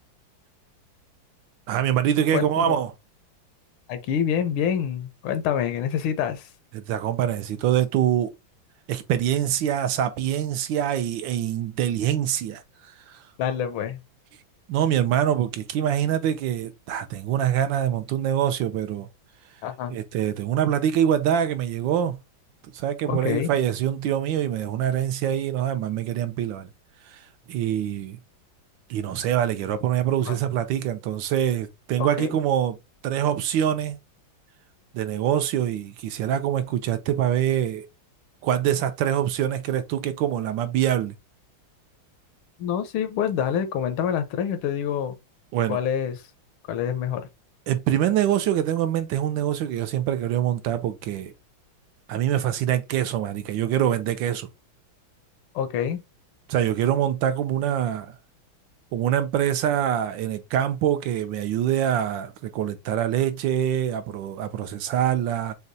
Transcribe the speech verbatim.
Ah, mi hermanito, ¿y qué? ¿Cómo Bueno, vamos? aquí bien, bien. Cuéntame, ¿qué necesitas? Esta compa, necesito de tu experiencia, sapiencia y- e inteligencia. Dale, pues. No, mi hermano, porque es que imagínate que ah, tengo unas ganas de montar un negocio, pero Ajá. este, tengo una platica igualdad que me llegó. Tú sabes que por ahí Ok. falleció un tío mío y me dejó una herencia ahí, no sé, más me querían pila, ¿vale? Y, y no sé, vale, quiero poner a producir Ajá. esa platica. Entonces, tengo aquí Ok. como tres opciones de negocio y quisiera como escucharte para ver cuál de esas tres opciones crees tú que es como la más viable. No, sí, pues dale, coméntame las tres, yo te digo Bueno, cuál es, cuál es mejor. el primer negocio que tengo en mente es un negocio que yo siempre he querido montar porque a mí me fascina el queso, marica. Yo quiero vender queso. Ok. O sea, yo quiero montar como una, como una empresa en el campo que me ayude a recolectar la leche, a, pro- a procesarla.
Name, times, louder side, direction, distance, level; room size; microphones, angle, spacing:
voice 1, 1.7-2.9 6.7-8.3 8.9-12.6 13.1-13.2 14.7-19.1 19.9-22.2 22.7-26.7 27.1-28.2 28.9-32.8 33.0-34.0 34.9-37.9 38.4-41.1 45.5-45.8 47.7-51.3 52.1-54.5 56.5-58.1 58.9-65.5, right 10 dB, 75° right, 1.2 m, -24 dB
voice 2, 2.3-2.8 3.9-6.5 13.4-14.0 19.6-19.9 23.1-23.5 30.3-30.4 32.0-32.3 42.6-45.2 45.7-46.2 46.7-47.3 55.5-56.0, left 8 dB, 85° left, 1.5 m, -26 dB
6.4 x 2.3 x 2.6 m
omnidirectional pair, 2.2 m